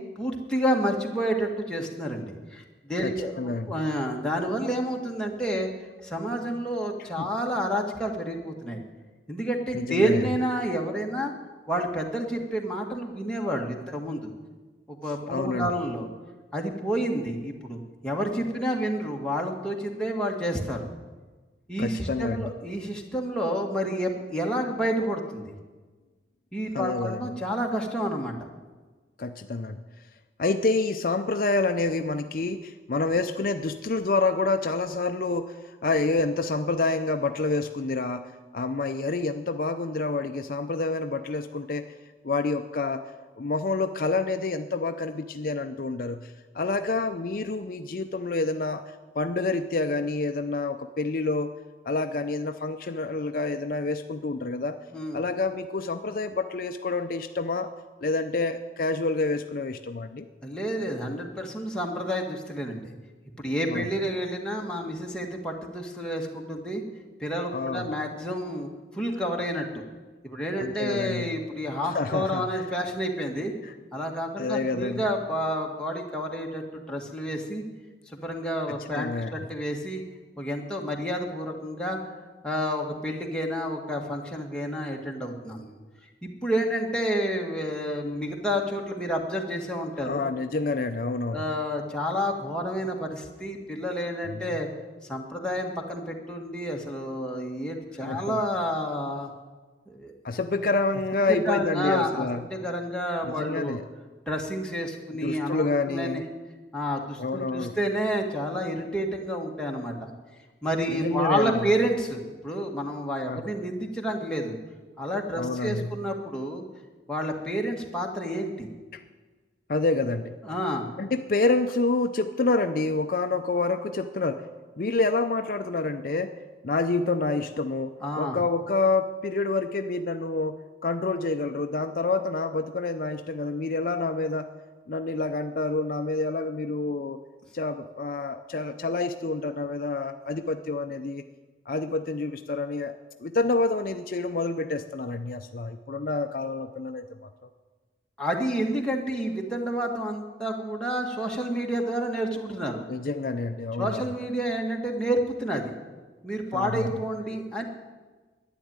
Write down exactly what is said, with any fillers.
పూర్తిగా మర్చిపోయేటట్టు చేస్తున్నారండి. దేనికి ఆహ్, దానివల్ల ఏమవుతుందంటే సమాజంలో చాలా అరాచకాలు పెరిగిపోతున్నాయి. ఎందుకంటే నిజంగానే. దేన్నైనా ఎవరైనా వాళ్ళు పెద్దలు చెప్పే మాటలు వినేవాళ్ళు ఇంతకుముందు. ఒక అవునండి. పూర్వకాలంలో. అది పోయింది ఇప్పుడు. ఎవరు చెప్పినా వినరు. వాళ్ళకి తోచిందే వాళ్ళు చేస్తారు. ఈ ఖచ్చితంగా సిస్టమ్‌లో అండి. ఈ సిస్టమ్‌లో మరి ఎ ఎలాగ బయటపడుతుంది? ఈ అదే పడడం గదండీ. చాలా కష్టం అన్నమాట. ఖచ్చితంగా అండి. అయితే ఈ సాంప్రదాయాలనేవి మనకి మనం వేసుకునే దుస్తుల ద్వారా గూడా చాలా సార్లు ఆహ్, ఏ ఎంత సంప్రదాయంగా బట్టలు వేసుకుందిరా! ఆ అమ్మాయి. అరే! ఎంత బాగుందిరా వాడికి సాంప్రదాయమైన బట్టలేసుకుంటే వాడి యొక్క మొహంలో కళ అనేది ఎంత బాగా కనిపించింది అని అంటూ ఉంటారు. అలాగా మీరు మీ జీవితంలో ఏదన్నా పండుగ రీత్యా గాని, ఏదన్నా ఒక పెళ్లిలో అలా గాని, ఏదైనా ఫంక్షనల్‌గా ఏదైనా వేసుకుంటూ ఉంటారు గదా! హ్మ్. అలాగా మీకు సంప్రదాయ బట్టలు ఏసుకోవడం అంటే ఇష్టమా? లేదంటే క్యాజువల్‌గా వేసుకునేవి ఇష్టమా అండి? లేదు లేదు. వంద శాతం సాంప్రదాయ దుస్తులేనండి. ఇప్పుడు ఏ అవును. పెళ్ళికి వెళ్ళినా మా మిసెస్ అయితే పట్టు దుస్తులు వేసుకుంటుంది. పిల్లలు ఆ! కూడా మాక్సిమం ఫుల్ కవర్ అయినట్టు. అంతే ఇప్పుడేంటంటే గదండీ. ఇప్పుడు ఈ హాఫ్ కవర్ అనేది ఫ్యాషన్ అయిపోయింది. అలా కాకుండా అదే గదండీ. ఫుల్‌గా బా బాడీ కవర్ అయ్యేటట్టు డ్రెస్సులు వేసి, శుభ్రంగా ప్యాంట్, ఖచ్చితంగా అండి. షర్ట్ వేసి, ఒక ఎంతో మర్యాదపూర్వకంగా ఆహ్, ఒక పెళ్ళికైనా, ఒక ఫంక్షన్‌కైనా అటెండ్ అవుతున్నాం మేము. ఇప్పుడేంటంటే వే మిగతా చోట్ల మీరు అబ్జర్వ్ చేసే ఆ! ఉంటారు. నిజంగానే అండి. అవునవును. ఆహ్, చాలా ఘోరమైన పరిస్థితి. పిల్లలేంటంటే సంప్రదాయం పక్కన పెట్టుండి అసలు ఏంటి చాలా అసభ్యకరంగా అసభ్యకరంగా అయిపోయిందండి అసల. అసభ్యకరంగా వాళ్ళు నిజంగానే. డ్రెస్సింగ్స్ ఏసుకొని దుస్తులు గాని అనవసరమైనయి ఆ! దుస్తులు అవునవును. చూస్తేనే చాలా ఇరిటేటింగ్‌గా ఉంటాయన్నమాట. మరి నిజంగానే వాళ్ళ అండి. పేరెంట్స్ ఇప్పుడు మనం వ ఆ! ఎవరిని నిందించడానికి లేదు. అలా డ్రెస్ అవునండి. చేసుకున్నప్పుడు వాళ్ళ పేరెంట్స్ పాత్ర ఏంటి? అదే గదండీ. ఆ! అంటే పేరెంట్సు చెప్తున్నారండి. ఒకానొక వరకు చెప్తున్నారు. వీళ్ళు ఎలా మాట్లాడుతున్నారంటే, నా జీవితం నా ఇష్టము. ఒక ఆ! ఒక పీరియడ్ వరకే మీరు నన్ను కంట్రోల్ చేయగలరు. దాని తర్వాత నా బతుకనేది నా ఇష్టం గదా! మీరెలా నా మీద నన్ను ఇలాగ అంటారు? నా మీద ఎలాగ మీరు చ ఆహ్, చ చలాయిస్తూ ఉంటారు నా మీద ఆధిపత్యం అనేది, ఆధిపత్యం చూపిస్తారని వితండవాదం అనేది చేయడం మొదలుపెట్టేస్తున్నారండి అసల. ఇప్పుడున్న కాలంలో పిల్లలైతే మాత్రం. అది ఎందుకంటే ఈ వితండవాదం అంతా కూడా సోషల్ మీడియా ద్వారా నేర్చుకుంటున్నారు. నిజంగానే అండి. సోషల్ అవునవును. మీడియా ఏంటంటే నేర్పుతున్నది. మీరు ఆహా! పాడైపోండి అని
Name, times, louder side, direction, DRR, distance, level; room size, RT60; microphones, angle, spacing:
voice 1, 0.1-5.7 6.0-8.8 9.3-11.3 11.7-14.3 14.9-16.1 16.5-20.9 21.7-25.5 26.5-28.3 54.9-55.2 60.4-62.9 63.4-66.8 67.2-69.8 70.2-73.5 73.9-77.6 78.2-80.0 80.4-82.0 82.4-85.7 86.2-90.2 91.3-94.7 95.1-99.3 99.9-100.1 101.4-103.8 104.3-106.2 106.7-110.1 110.6-114.6 115.0-116.6 117.1-118.7 120.4-120.9 128.0-128.4 148.2-152.8 153.8-155.7 156.2-157.6, equal, 5° left, -1 dB, 1.7 m, -29 dB
voice 2, 3.0-3.7 7.2-7.3 9.7-10.2 15.3-15.7 21.8-22.5 26.7-27.2 29.2-29.8 30.4-35.6 35.8-41.9 42.2-43.0 43.4-48.8 49.2-51.5 51.9-54.8 55.1-57.7 58.0-60.3 63.7-63.9 67.5-67.9 70.6-71.3 71.8-72.4 73.6-73.7 74.4-75.0 78.7-79.3 90.0-91.4 94.3-94.4 98.0-98.4 100.2-102.4 103.2-103.8 105.2-106.2 107.2-107.7 110.9-111.7 113.3-113.4 115.3-115.9 118.9-119.0 119.7-120.4 121.0-124.4 124.8-126.3 126.6-130.6 130.8-134.5 134.9-137.2 137.5-141.2 141.7-142.9 143.2-147.0 152.9-154.0 156.5-156.9, left 3 dB, 50° left, 8 dB, 0.5 m, -28 dB
11.5 x 10.5 x 8.9 m, 1.3 s
head